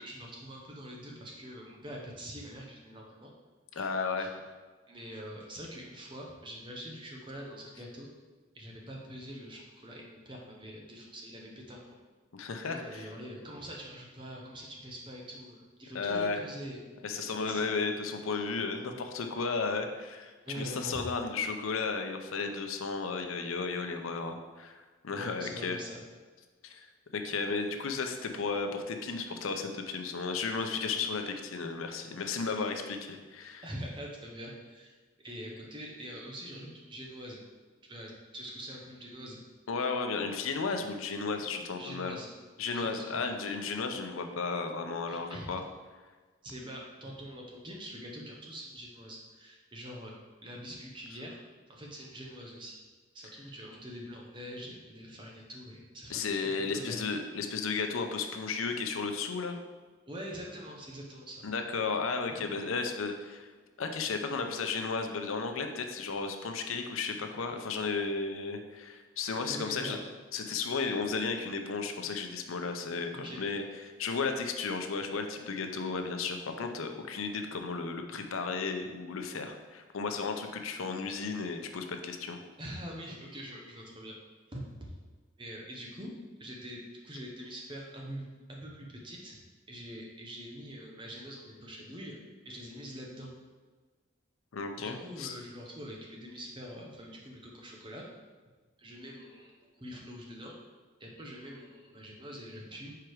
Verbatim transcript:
Je me retrouve un peu dans les deux parce que mon père est pâtissier, ma mère cuisine énormément. Ah ouais. Mais euh, c'est vrai qu'une fois, j'ai mangé du chocolat dans un gâteau et j'avais pas pesé le chocolat et mon père m'avait défoncé, il avait pété un plomb. Il avait hurlé, comment ça tu manges pas, comment ça tu pèses pas et tout. Il faut Ah toujours ouais. peser. Et ça semble, ouais, ouais, de son point de vue, euh, n'importe quoi. euh, tu mets Ouais, cinq cents vraiment. grammes de chocolat, il en fallait deux cents. Aïe aïe aïe, aïe, l'erreur. Ouais, c'est Ok. vraiment ça. Ok, mais du coup, ça c'était pour, euh, pour tes Pims, pour ta recette de Pims, hein. J'ai eu mon explication sur la pectine, merci. Merci de m'avoir expliqué. Très bien. Et à côté, et euh, aussi j'ajoute une génoise. Tu vois, tu sais ce que c'est un peu une génoise? Ouais, ouais, bien. Une viennoise ou une génoise, j'entends un peu mal. Génoise. Génoise. Génoise. Ah, une une génoise, je ne vois pas vraiment alors, je crois. C'est bah, dans ton, dans ton Pim's, le gâteau qui est en dessous, c'est une génoise. Et genre, euh, la biscuit cuillère, en fait, c'est une génoise aussi. C'est un truc où tu vas rajouter des blancs de neige, et de la farine et tout, et ça fait un gâteau C'est l'espèce incroyable. de, l'espèce de gâteau un peu spongieux qui est sur le dessous, là? Ouais, exactement, c'est exactement ça. D'accord. Ah, ok, bah, ouais, c'est pas- ah, ok, je savais pas qu'on appelait ça génoise. Bah, en anglais, peut-être, c'est genre sponge cake ou je sais pas quoi. Enfin, j'en ai. C'est moi, c'est comme ça que je- Ouais, c'était souvent, on faisait lien avec une éponge, c'est pour ça que j'ai dit ce mot-là. C'est quand ok. je mets. Je vois la texture, je vois, je vois le type de gâteau, ouais, bien sûr. Par contre, euh, aucune idée de comment le, le préparer ou le faire. Pour moi, c'est vraiment un truc que tu fais en usine et tu poses pas de questions. Ah oui, ok, je, vois je vois très bien. Et, euh, et du coup, j'ai des, du coup, j'ai des demi-sphères un, un peu plus petites, et j'ai, et j'ai mis euh, ma génoise dans des poches à douille, et je les ai mises là-dedans. Ok. Du coup, euh, je me retrouve avec les demi-sphères, euh, enfin, du coup, le coco au chocolat. Je mets mon, mon coulis rouge dedans, et après, je mets mon, ma génoise et j'appuie.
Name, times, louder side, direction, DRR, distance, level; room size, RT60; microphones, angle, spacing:
voice 1, 0.0-3.3 3.7-3.9 4.2-4.3 4.9-8.1 8.5-12.0 12.6-16.8 17.1-17.7 20.4-21.0 25.1-26.0 33.6-37.4 37.9-39.4 41.8-42.3 42.7-43.3 45.1-45.5 46.4-50.1 50.4-51.4 51.7-52.8 53.1-57.1 60.1-61.4 62.3-62.5 69.5-70.0 73.1-73.4 82.6-84.2 84.5-84.9 85.4-86.1 86.4-89.4 89.7-92.2 92.4-93.3 94.8-98.1 98.8-100.5 101.0-102.9, equal, 25° right, -2 dB, 0.8 m, -44 dB
voice 2, 3.7-4.3 12.3-13.0 15.9-16.4 17.0-24.8 25.0-25.8 26.6-26.9 27.1-33.6 39.7-42.2 42.6-45.6 56.1-59.6 61.4-63.5 63.8-70.0 70.3-73.6 74.0-82.4 94.5-95.3, left 4 dB, 85° left, 5 dB, 0.6 m, -34 dB
4.8 x 4.7 x 4.6 m, 1.4 s
head